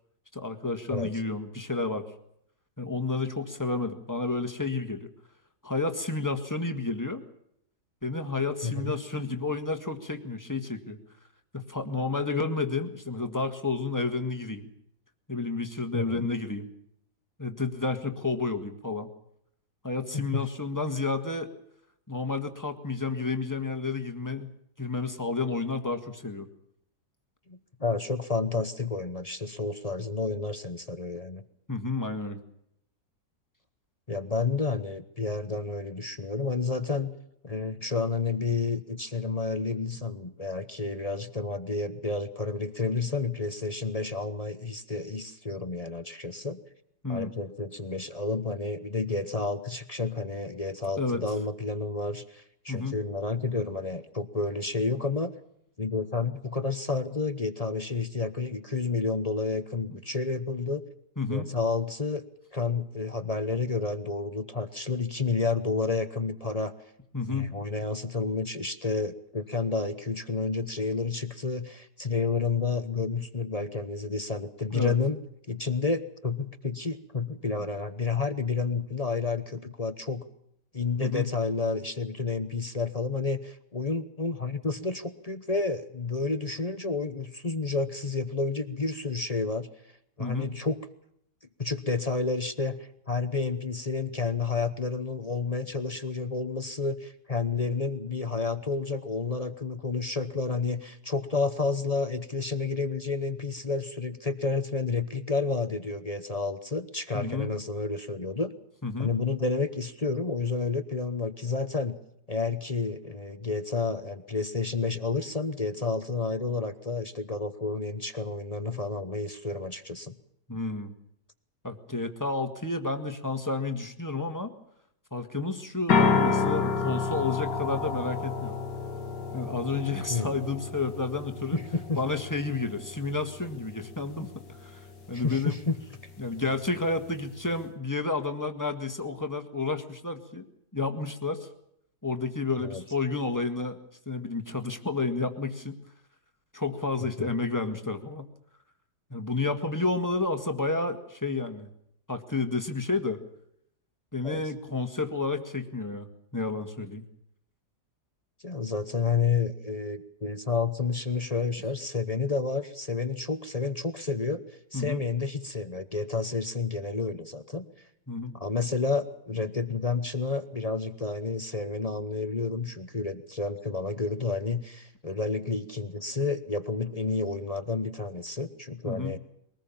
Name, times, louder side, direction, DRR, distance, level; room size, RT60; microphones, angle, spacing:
voice 1, 0.3-2.0 2.8-5.1 5.6-7.2 8.0-11.0 11.5-14.7 15.3-16.7 17.4-19.1 19.8-21.5 22.1-24.5 24.8-26.5 31.7-32.4 47.0-47.3 51.0-51.2 52.7-53.0 61.2-61.5 67.1-67.5 74.7-74.9 77.6-77.7 81.0-81.3 90.2-90.6 107.1-107.5 108.8-109.1 120.5-120.9 121.6-124.5 125.1-128.5 129.3-131.6 132.0-134.8 135.1-135.5 136.2-140.5 140.7-141.5 142.0-143.8 144.0-145.8 146.5-148.3 149.1-151.7 152.1-153.2 154.1-156.1 156.3-157.0 164.7-165.0 168.1-168.3 178.8-179.2, left 3 dB, 10° left, 5 dB, 1.6 m, -31 dB
voice 2, 8.6-9.0 15.9-16.3 20.1-20.4 27.5-31.4 34.1-37.1 37.4-46.6 47.1-55.3 55.8-60.8 61.3-62.2 62.5-66.7 67.3-75.2 75.5-80.2 80.7-89.7 90.2-90.8 91.6-108.5 109.0-112.0 112.3-120.1 130.1-130.3 131.5-132.0 135.1-135.8 142.6-142.8 147.0-147.3 154.2-154.4 158.4-164.4 164.7-167.7 168.3-179.2, left 4 dB, 30° left, 10 dB, 0.8 m, -30 dB
sound 1, 125.9-137.6, left 5 dB, 90° left, 2.4 m, -31 dB
22.5 x 19.0 x 7.2 m, 0.74 s
omnidirectional pair, 1.8 m